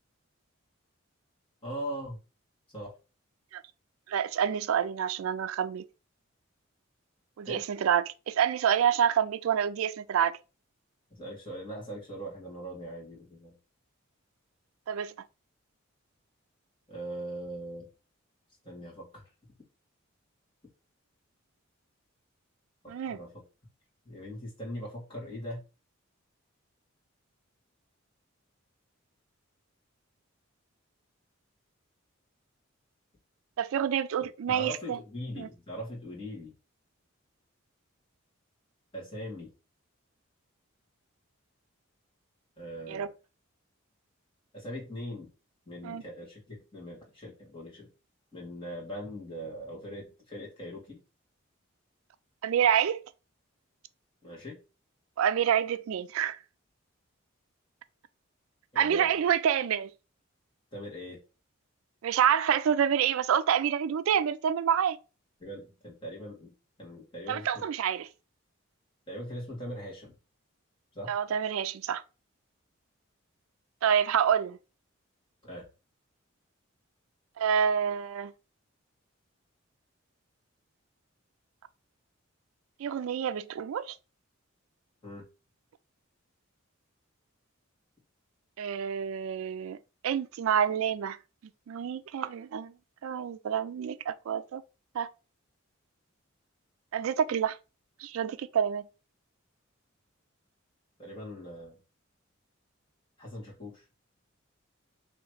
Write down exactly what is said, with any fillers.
اه صح. لا، اسألني سؤالين عشان انا خميت ودي ايه؟ اسمة العدل. اسألني سؤالين عشان أنا خميت وانا ودي اسمة العدل. اسالك سؤال، لا اسالك سؤال واحد، انا راضي عادي. طب اسأل. أه... استني افكر. افكر افكر يا بنتي، استني بفكر. ايه ده؟ طب في أغنية بتقول ما تعرفي يست تقولي لي مم. تعرفي تقولي لي اسامي يا أه... رب. اسامي اتنين من مم. ك- شركه من شركه بقول لك شركه من باند او فرقه فرقه كايروكي. أمير عيد ماشي. وأمير عيد اتنين. أمير عيد آه... وتامر. تامر ايه؟ مش عارفة اسمه تامر ايه، بس قلت أمير عيد وتامر، تامر معاه. بجد كان تقريبا كان طب تقريبا انت اصلا اسمه مش عارف. تقريبا كان اسمه تامر هاشم، صح؟ اه تامر هاشم صح. طيب هقول ايه. آه... في أغنية بتقول مم. آه... انت معلمة ويكا برملك أكواتك. ها، اديتك اللحن مش هديك الكلمات. تقريبا آه، حسن شاكوش.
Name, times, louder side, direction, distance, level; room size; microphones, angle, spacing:
voice 1, 1.6-2.2 2.7-2.9 7.4-7.6 11.1-13.6 16.9-17.9 18.6-19.2 23.0-23.3 24.0-25.6 34.5-36.5 38.9-39.5 42.6-43.1 44.5-45.3 45.6-47.9 48.3-51.0 54.2-54.6 58.7-59.1 60.7-61.2 65.4-66.5 66.8-67.6 69.1-70.1 70.9-71.1 75.4-75.7 85.0-85.2 101.0-101.8 103.2-103.8, equal, 25° left, 1.8 m, -40 dB
voice 2, 4.1-5.8 7.4-10.4 14.9-15.1 22.9-23.2 33.6-35.0 35.4-35.5 42.9-43.1 45.8-46.0 52.4-53.0 55.2-56.4 58.8-59.9 62.0-65.0 67.3-68.1 71.1-72.0 73.8-74.6 77.4-78.3 82.8-84.0 88.6-89.8 90.0-91.2 91.7-92.7 93.0-94.6 94.9-95.1 96.9-97.6 98.0-98.8, right 8 dB, 75° right, 0.3 m, -27 dB
3.2 x 3.0 x 4.6 m
head